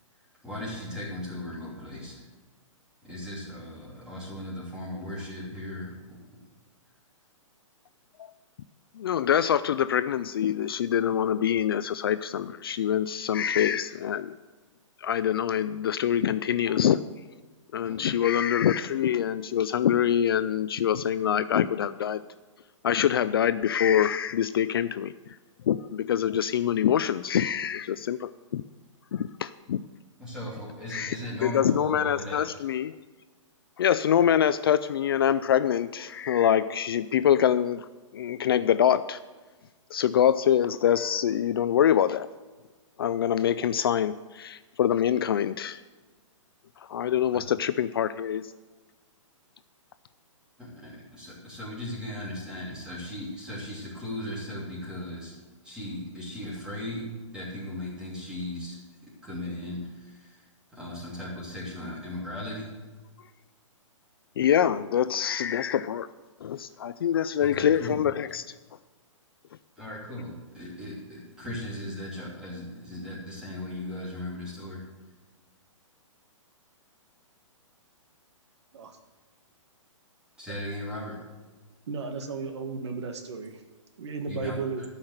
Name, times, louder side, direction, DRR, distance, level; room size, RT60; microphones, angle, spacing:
voice 1, 0.4-2.2 3.0-6.2 17.8-18.0 30.2-32.4 47.3-47.4 50.6-55.3 55.6-57.0 57.3-58.8 59.0-60.4 60.7-62.7 67.4-68.0 69.8-74.8 80.4-81.2 84.3-84.8, left 1 dB, 5° right, -6 dB, 2.9 m, -37 dB
voice 2, 9.0-14.4 15.0-17.0 17.7-22.2 22.8-25.1 25.7-28.6 29.1-29.8 30.9-31.2 31.4-33.0 33.8-37.9 38.1-39.2 39.9-42.3 43.0-45.8 46.9-48.5 64.4-66.1 66.4-68.4, left 9 dB, 45° left, 13 dB, 0.4 m, -25 dB
voice 3, 81.9-83.6 84.0-84.8, right 4 dB, 55° right, 6 dB, 1.4 m, -34 dB
13.0 x 5.8 x 7.9 m, 1.3 s
hypercardioid pair, 170°, 17 cm